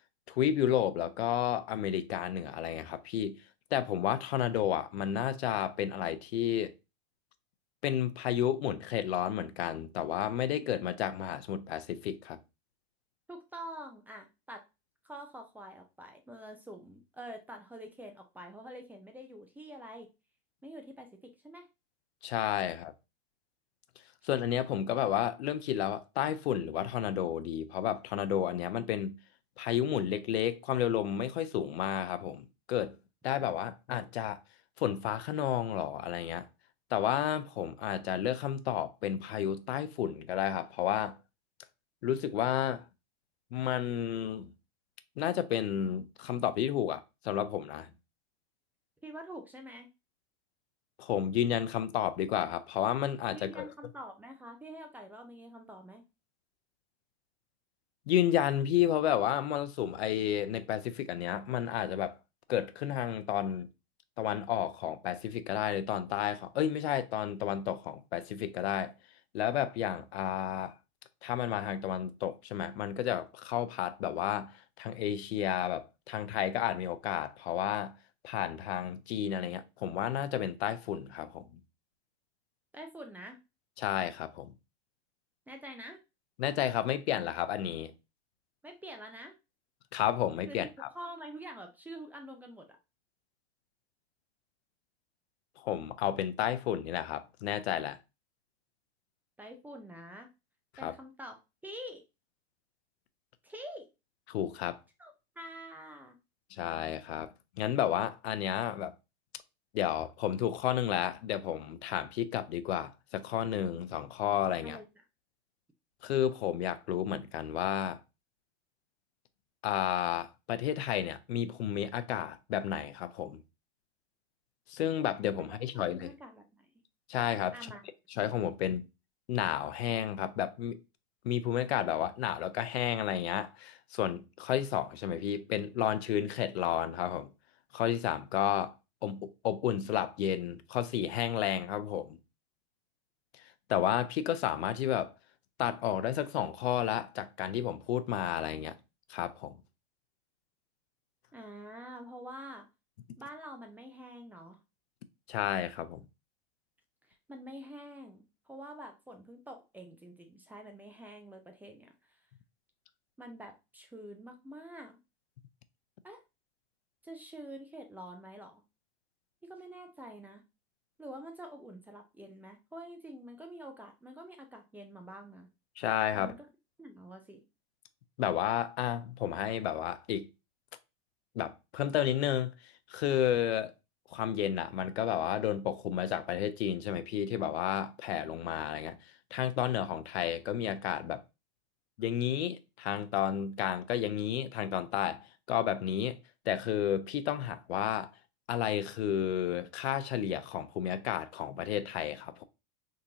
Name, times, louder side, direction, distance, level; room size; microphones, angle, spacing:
voice 1, 0.3-3.4 3.7-6.7 7.8-12.4 22.2-22.9 24.2-29.2 29.6-32.9 33.2-34.4 34.8-36.4 36.9-41.1 42.0-42.8 43.5-44.5 45.2-47.9 51.0-53.7 58.1-62.2 62.5-63.7 64.2-68.9 69.3-70.7 71.2-74.5 74.8-77.9 78.2-81.5 83.8-84.5 86.4-87.9 89.9-90.9 95.6-98.0 100.8-100.9 104.3-104.8 106.5-107.3 107.6-108.9 109.7-114.8 116.0-118.0 119.6-123.4 124.7-126.1 127.1-127.7 128.2-128.8 129.3-130.8 131.2-137.3 137.7-138.7 139.0-142.2 143.7-145.1 145.6-148.7 149.1-149.5 155.3-156.0 175.8-176.3 178.2-180.3 181.4-182.5 182.9-183.7 184.1-189.0 189.3-191.2 192.0-195.2 195.5-196.2 196.5-198.1 198.5-202.4, left 11 dB, 85° left, 0.5 m, -31 dB
voice 2, 13.3-14.6 15.0-20.1 20.6-21.7 49.0-49.9 53.3-56.0 82.7-83.4 85.5-86.0 88.6-89.4 90.5-90.7 90.9-92.8 99.4-100.3 100.8-102.0 103.4-103.9 105.0-106.2 114.6-114.8 125.7-126.7 127.5-127.8 151.3-152.7 153.2-154.6 157.1-161.9 163.2-165.0 166.0-166.2 167.0-168.6 169.4-170.4 171.0-175.5 176.1-176.5 176.8-177.4, equal, 5° right, 0.4 m, -47 dB
3.7 x 2.6 x 2.8 m
supercardioid pair, 130°, 31 cm